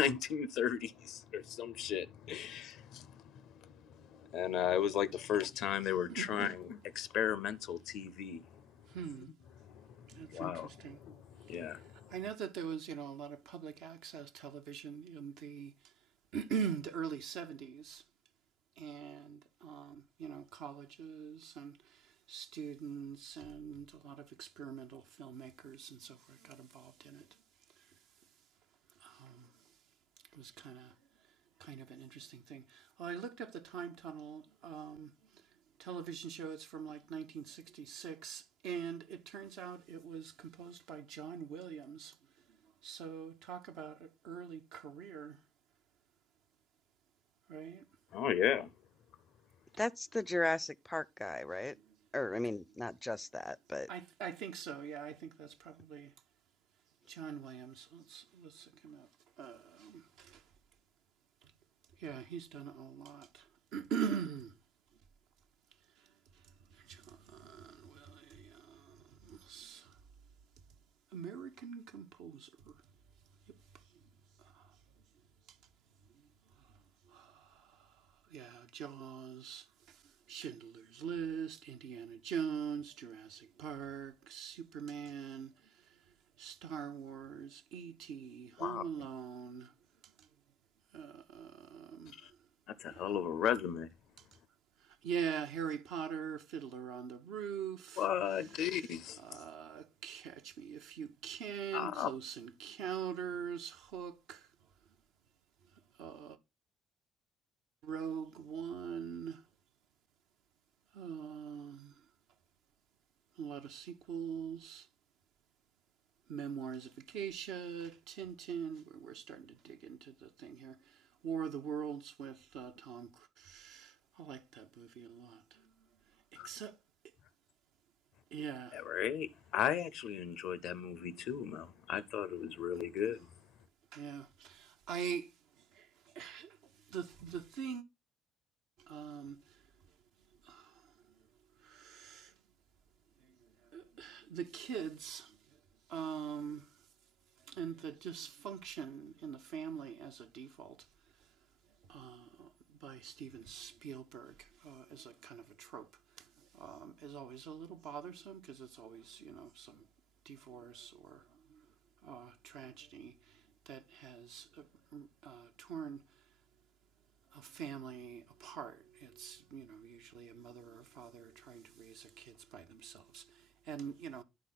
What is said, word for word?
nineteen thirties or some shit. And uh, it was like the first time they were trying experimental T V. Hmm. That's wow. interesting. Yeah. I know that there was, you know, a lot of public access television in the the early seventies, and um, you know, colleges and students and a lot of experimental filmmakers and so forth got involved in it. Um, it was kind of kind of an interesting thing. Well, I looked up the Time Tunnel um, television show. It's from like nineteen sixty-six, and it turns out it was composed by John Williams. So talk about an early career, right? Oh yeah, that's the Jurassic Park guy, right? Or I mean, not just that, but I th- I think so. Yeah, I think that's probably John Williams. Let's let's look him up. Um, yeah, he's done a lot. John Williams, American composer. Yep. Yeah, Jaws, Schindler's List, Indiana Jones, Jurassic Park, Superman, Star Wars, E T, Home Alone. Um, That's a hell of a resume. Yeah, Harry Potter, Fiddler on the Roof. What? Geez. Uh, Catch Me If You Can, uh, Close Encounters, Hook, uh, Rogue One. Um, a lot of sequels. Memoirs of a Geisha, Tintin. We're, we're starting to dig into the thing here. War of the Worlds with uh, Tom Cruise. I like that movie a lot. Except, yeah. yeah. Right? I actually enjoyed that movie too, Mel. I thought it was really good. Yeah. I, the, the thing, um, the kids, um, and the dysfunction in the family as a default, uh, by Steven Spielberg, uh, as a kind of a trope, um, is always a little bothersome because it's always, you know, some divorce or uh, tragedy that has uh, uh, torn a family apart. It's, you know, usually a mother or a father trying to raise their kids by themselves. And, you know,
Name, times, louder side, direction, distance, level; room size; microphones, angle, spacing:
voice 1, 0.0-6.6 7.0-8.6 9.7-9.9 10.3-10.7 11.0-12.1 48.1-48.7 88.6-88.8 92.7-93.9 98.0-99.2 101.7-102.1 128.7-133.3, left 9 dB, 70° left, 0.5 m, -35 dB
voice 2, 6.1-6.5 8.9-9.3 10.1-11.0 11.5-15.9 16.3-18.0 18.8-27.4 27.7-28.0 28.9-29.8 30.3-31.0 31.3-31.4 31.6-35.5 35.8-42.2 42.5-45.4 47.5-47.9 51.7-52.0 53.9-56.1 57.1-59.1 59.4-60.5 61.4-61.5 62.0-64.5 66.0-70.0 71.1-72.8 73.5-74.0 74.4-74.8 75.5-75.6 76.1-89.7 90.0-90.3 90.9-92.4 92.9-93.1 94.2-94.3 94.8-98.9 99.2-104.5 105.7-106.4 107.8-109.5 110.9-112.1 113.4-114.9 116.3-125.9 126.5-126.7 128.3-128.8 132.7-133.1 133.9-137.8 138.8-139.7 140.4-141.2 141.6-142.4 143.2-145.6 145.9-146.9 147.4-150.9 151.2-151.3 151.8-159.9 160.2-161.7 162.0-166.2 167.3-174.2, right 7 dB, 75° right, 0.6 m, -44 dB
voice 3, 49.8-51.7 52.1-53.9, left 2 dB, 15° left, 0.4 m, -36 dB
10.5 x 3.9 x 4.1 m
hypercardioid pair, 50°, 0 cm